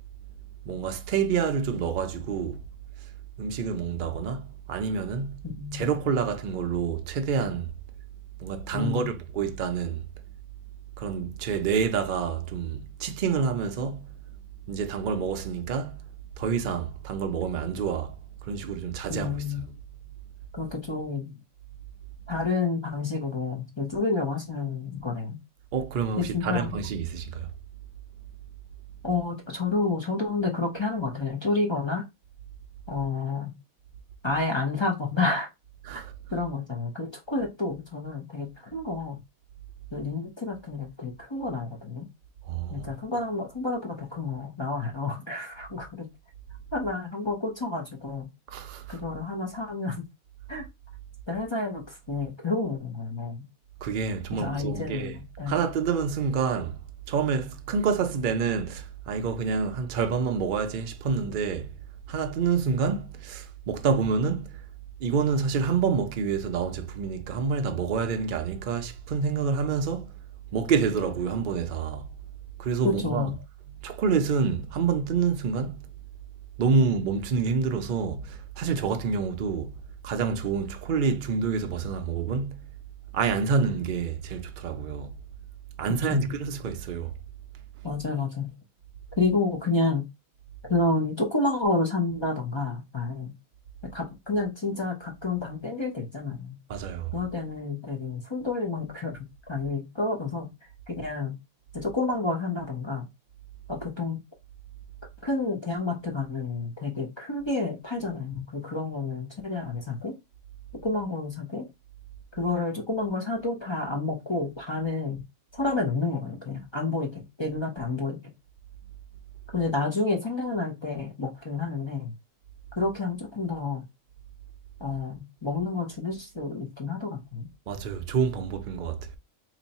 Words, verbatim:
뭔가 스테비아를 좀 넣어가지고 음식을 먹는다거나 아니면은 음. 제로 콜라 같은 걸로 최대한 뭔가 단 음. 거를 먹고 있다는 그런 제 뇌에다가 좀 치팅을 하면서 이제 단 걸 먹었으니까 더 이상 단 걸 먹으면 안 좋아, 그런 식으로 좀 자제하고 있어요. 음. 그것도 좀 다른 방식으로 좀 줄이려고 하시는 거네요. 어 그러면 근데 혹시 다른 진짜 방식이 있으신가요? 어 저도 저도 근데 그렇게 하는 것 같아요. 그냥 줄이거나 어 아예 안 사거나 그런 거 있잖아요. 그 초콜릿도 저는 되게 큰 거, 그 린트 같은 게 되게 큰 거 나오거든요. 진짜 어, 손바닥 손바닥보다 더 큰 거 나와요. 그거를 하나 한 번 꽂혀가지고 그거를 하나 사면 진짜 회사에서 되게 괴로운 거예요. 그게 정말 그래서 아 무서운 게 이제는 네. 하나 뜯으면 순간 처음에 큰 거 샀을 때는 아 이거 그냥 한 절반만 먹어야지 싶었는데 하나 뜯는 순간 먹다 보면은 이거는 사실 한 번 먹기 위해서 나온 제품이니까 한 번에 다 먹어야 되는 게 아닐까 싶은 생각을 하면서 먹게 되더라고요, 한 번에 다. 그래서 뭔가 그렇죠. 초콜릿은 한 번 뜯는 순간 너무 멈추는 게 힘들어서 사실 저 같은 경우도 가장 좋은 초콜릿 중독에서 벗어난 방법은 아예 안 사는 게 제일 좋더라고요. 안 사야지 그쵸. 끊을 수가 있어요. 맞아요, 맞아요. 그리고 그냥 그런 조그만 거를 산다던가, 아예 가- 그냥 진짜 가끔 당 땡길 때 있잖아요. 맞아요. 그럴 때는 되게 손 돌릴 만큼 당이 떨어져서 그냥 진짜 조그만 걸 산다던가, 아, 보통 큰 대형마트 가면 되게 크게 팔잖아요. 그, 그런 거는 최대한 안 사고, 조그만 걸로 사고, 그거를 조그만 걸 사도 다 안 먹고 반은 서랍에 넣는 거예요. 그냥 안 보이게. 내 눈앞에 안 보이게. 근데 나중에 생각날 때 먹긴 하는데, 그렇게 하면 조금 더, 어, 먹는 걸 줄일 수 있긴 하더라고요. 맞아요. 좋은 방법인 것 같아요.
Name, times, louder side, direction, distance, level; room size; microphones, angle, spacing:
voice 1, 0.7-2.6 3.4-5.5 5.7-7.7 8.4-10.1 11.0-14.2 14.7-16.0 16.4-18.2 18.4-19.5 25.7-27.5 35.8-36.1 42.4-42.9 48.5-49.0 53.8-55.2 55.5-56.8 57.1-61.7 62.1-64.6 65.0-70.2 70.5-72.1 72.6-73.3 73.8-75.9 76.6-79.8 80.0-82.7 83.1-85.2 85.8-87.1 96.7-97.1 127.7-129.2, right 5 dB, 65° right, 0.5 m, -28 dB
voice 2, 5.4-5.9 8.7-9.1 19.1-19.7 20.5-21.3 22.3-25.4 26.2-26.8 29.0-32.1 32.9-33.5 34.2-35.5 36.3-39.2 39.9-42.1 42.7-46.1 46.7-48.3 48.9-50.0 50.5-50.7 51.3-53.5 54.3-55.6 72.8-73.4 86.1-86.3 87.8-88.5 89.2-90.0 90.6-93.3 93.9-96.6 97.1-99.2 99.5-100.5 100.9-101.3 101.7-103.1 103.7-104.2 105.2-110.2 110.8-111.7 112.4-115.2 115.5-118.2 119.5-122.1 122.8-123.8 124.8-127.5, left 3 dB, 35° left, 0.4 m, -29 dB
3.1 x 2.6 x 4.1 m
omnidirectional pair, 1.5 m